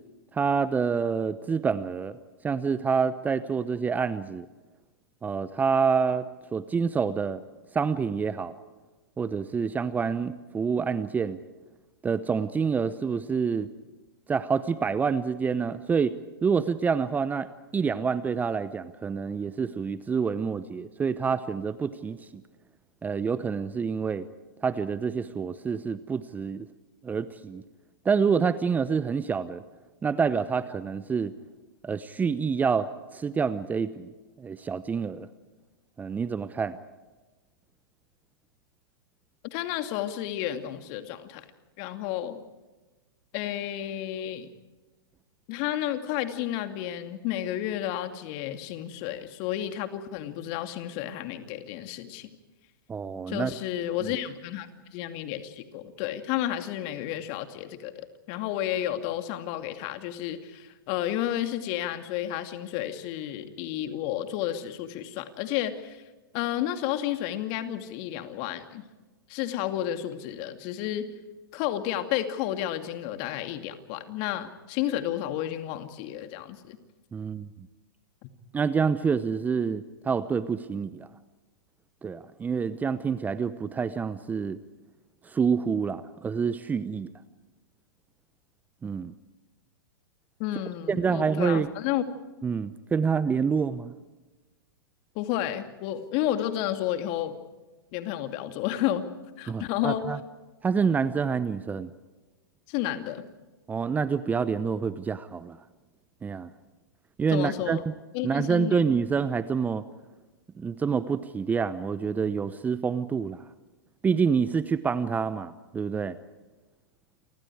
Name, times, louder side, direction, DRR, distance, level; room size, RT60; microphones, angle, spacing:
voice 1, 0.3-2.2 2.4-4.5 5.2-7.4 7.7-8.5 9.2-11.4 12.0-13.7 14.3-16.2 16.4-22.4 23.0-24.3 24.6-26.7 27.0-27.6 28.0-29.6 30.0-31.3 31.8-34.1 34.4-35.3 36.0-36.8 52.9-53.5 77.1-77.5 78.5-81.1 82.0-84.6 85.2-87.1 88.8-89.1 90.9-91.7 92.4-93.9 99.5-100.2 100.6-101.9 103.7-105.6 106.2-106.5 107.2-107.9 108.2-109.8 110.6-113.4 114.0-116.2, right 6 dB, 15° right, 15 dB, 0.8 m, -27 dB
voice 2, 39.5-41.4 41.8-42.4 43.3-44.5 45.5-52.3 53.3-66.0 66.3-68.8 69.3-71.1 71.5-76.8 90.4-92.0 95.1-97.3 97.9-99.0 99.4-100.1 102.7-103.3 107.3-107.8 108.1-108.8, left 12 dB, 40° left, 8 dB, 2.5 m, -31 dB
29.5 x 25.5 x 4.8 m, 1.2 s
hypercardioid pair, 110°, 12 cm